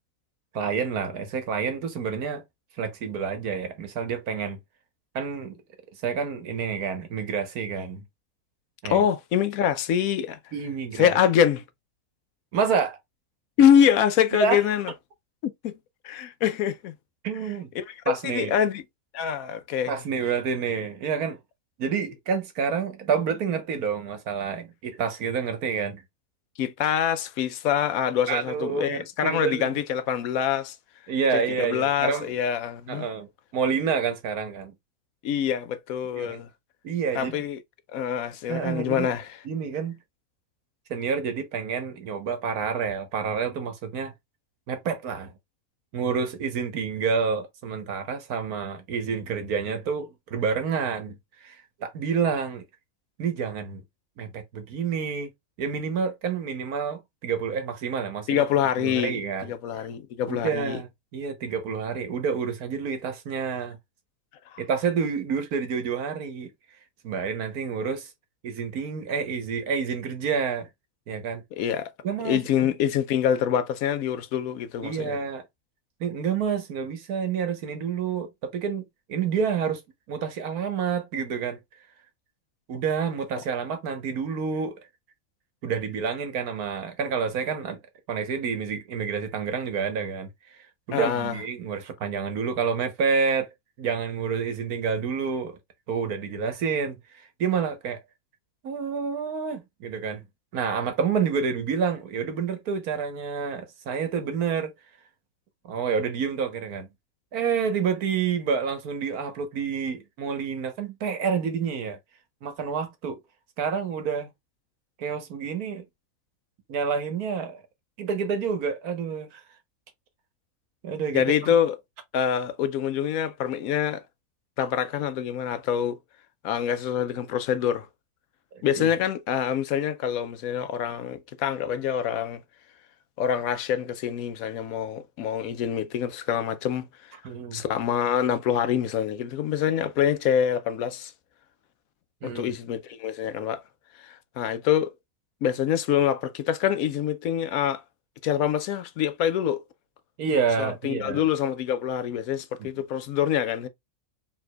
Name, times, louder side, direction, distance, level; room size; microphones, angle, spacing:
voice 1, 0.5-2.4 2.8-4.6 5.1-5.6 6.0-8.0 8.8-9.0 10.5-11.2 12.5-13.0 14.4-14.6 17.2-17.7 18.1-18.6 19.9-21.4 21.8-26.0 28.3-29.7 31.1-32.3 32.9-33.3 33.5-34.7 36.1-36.4 36.8-37.4 38.5-39.1 39.4-40.0 40.9-44.1 44.7-45.3 45.9-52.6 53.2-53.8 54.2-55.3 55.6-58.5 58.8-59.8 60.3-63.8 64.6-66.5 67.0-68.1 68.4-70.7 71.1-71.4 72.0-72.7 74.8-75.4 76.0-78.8 79.1-79.8 80.1-81.6 82.7-84.8 85.6-87.8 88.1-93.5 93.8-95.6 95.9-98.0 98.6-100.2 100.5-104.7 105.6-106.9 107.3-112.0 112.4-113.2 113.6-114.3 115.0-115.8 116.7-117.6 118.0-119.4 120.8-121.5 128.5-128.9 137.2-137.6 142.2-142.6 150.2-151.2 152.6-152.7, right 6 dB, 80° right, 1.6 m, -28 dB
voice 2, 8.8-10.4 11.0-11.6 13.6-14.9 15.6-15.8 16.0-16.9 17.8-18.8 19.1-19.9 26.6-30.8 31.3-33.1 35.2-36.5 37.1-37.6 37.9-39.3 58.3-60.8 64.5-64.6 71.6-71.9 72.2-75.2 90.9-91.4 121.1-121.8 122.1-124.0 124.6-126.0 126.4-127.9 128.6-132.4 133.2-136.9 137.5-141.1 142.2-143.6 144.0-144.9 145.4-147.8 148.2-149.6 150.6-153.7, left 9 dB, 75° left, 1.0 m, -25 dB
4.7 x 3.5 x 2.3 m
omnidirectional pair, 1.5 m